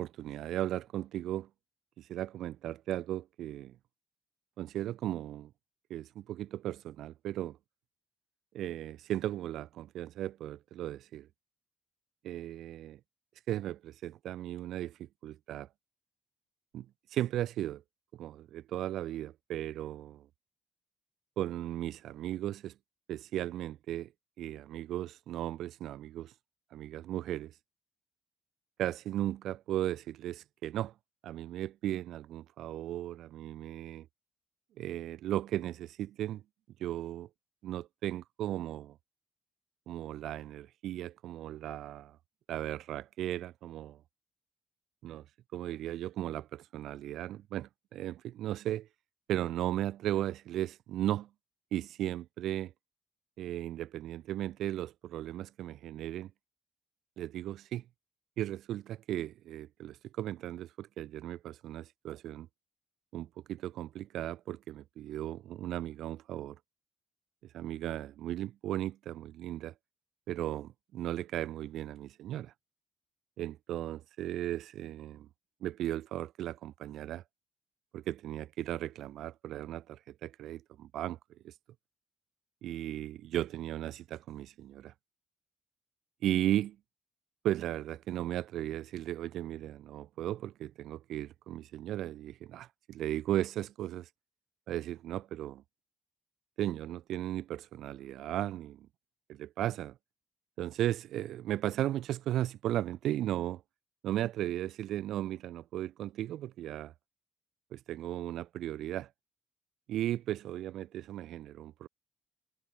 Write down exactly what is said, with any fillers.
Oportunidad de hablar contigo, quisiera comentarte algo que considero como que es un poquito personal, pero eh, siento como la confianza de podértelo decir. Eh, es que se me presenta a mí una dificultad. Siempre ha sido como de toda la vida, pero con mis amigos especialmente, y amigos no hombres, sino amigos, amigas mujeres, casi nunca puedo decirles que no. A mí me piden algún favor, a mí me eh, lo que necesiten, yo no tengo como, como la energía, como la, la berraquera, como, no sé, cómo diría yo, como la personalidad, ¿no? Bueno, en fin, no sé, pero no me atrevo a decirles no. Y siempre, eh, independientemente de los problemas que me generen, les digo sí. Y resulta que eh, te lo estoy comentando es porque ayer me pasó una situación un poquito complicada porque me pidió una amiga un favor. Esa amiga es muy lin- bonita, muy linda, pero no le cae muy bien a mi señora. Entonces eh, me pidió el favor que la acompañara porque tenía que ir a reclamar por ahí una tarjeta de crédito, un banco y esto. Y yo tenía una cita con mi señora. Y pues la verdad que no me atreví a decirle, oye, mira, no puedo porque tengo que ir con mi señora. Y dije, nah, si le digo estas cosas, va a decir, no, pero señor no tiene ni personalidad, ni qué le pasa. Entonces, eh, me pasaron muchas cosas así por la mente y no, no me atreví a decirle, no, mira, no puedo ir contigo porque ya pues tengo una prioridad. Y pues obviamente eso me generó un problema.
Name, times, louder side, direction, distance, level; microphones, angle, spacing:
voice 1, 0.0-1.5 2.0-3.8 4.6-5.5 5.9-7.6 8.5-11.3 12.2-13.0 13.5-15.7 16.7-16.9 17.1-17.8 18.1-20.3 21.4-22.7 23.1-24.1 24.4-26.3 26.7-27.5 28.8-30.9 31.2-34.1 34.8-36.4 36.8-37.3 37.6-39.0 39.9-42.2 42.5-44.0 45.0-45.3 45.5-48.9 49.3-51.3 51.7-52.7 53.4-56.3 57.2-57.8 58.4-62.5 63.1-66.6 67.5-69.7 70.3-72.5 73.4-75.3 75.6-77.2 77.9-81.2 81.4-81.5 82.6-84.9 86.2-86.8 87.4-94.1 94.7-95.6 96.6-98.9 99.3-100.0 100.6-103.6 104.0-106.9 107.7-109.1 109.9-111.9, right 13 dB, 80° right, 0.7 m, -36 dB
cardioid pair, 90°, 0 cm